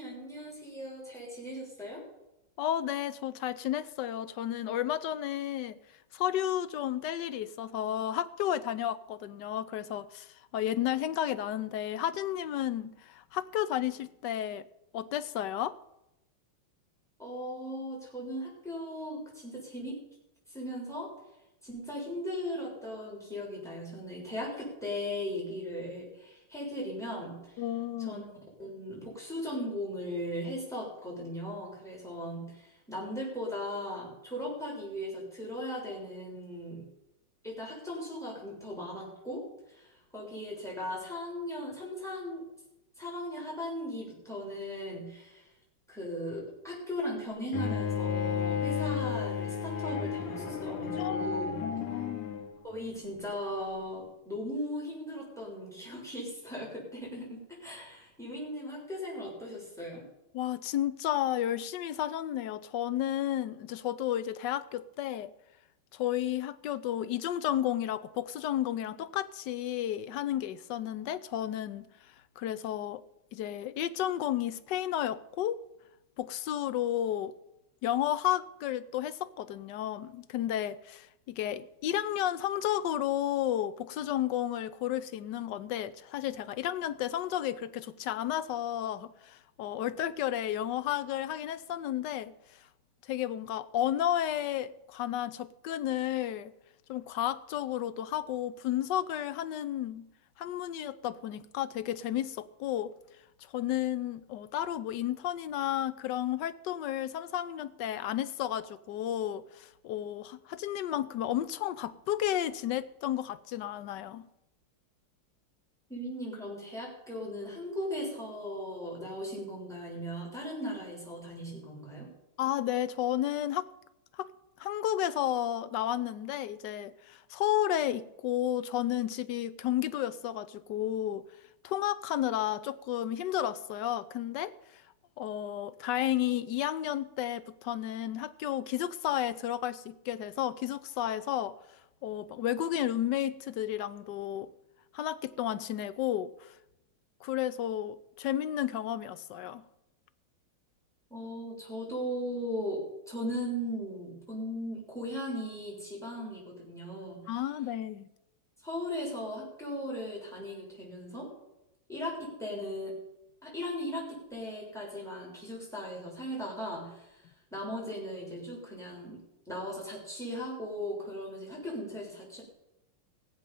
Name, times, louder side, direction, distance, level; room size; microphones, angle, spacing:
voice 1, 0.0-2.0 17.2-20.0 20.5-21.1 21.6-27.6 28.0-28.2 28.6-36.8 37.4-42.4 43.0-45.5 45.9-51.6 52.6-60.0 115.9-122.1 151.1-157.3 158.6-161.3 161.9-162.9 163.4-169.2 169.5-172.4, equal, ahead, 6.5 m, -38 dB
voice 2, 2.6-5.8 6.1-14.6 14.9-15.8 27.6-28.2 51.0-51.3 51.6-52.5 60.3-65.3 65.9-73.0 73.3-75.6 76.2-77.3 77.8-92.7 93.0-96.5 96.9-100.1 100.4-102.9 103.4-114.2 122.4-123.7 124.1-124.3 124.6-131.2 131.6-134.8 135.2-141.6 142.0-144.5 144.9-146.5 147.2-149.6 157.3-158.1, left 11 dB, 70° left, 1.2 m, -32 dB
Bowed string instrument, 47.5-52.6, left 7 dB, 85° left, 2.4 m, -33 dB
18.0 x 7.9 x 7.0 m
omnidirectional pair, 2.3 m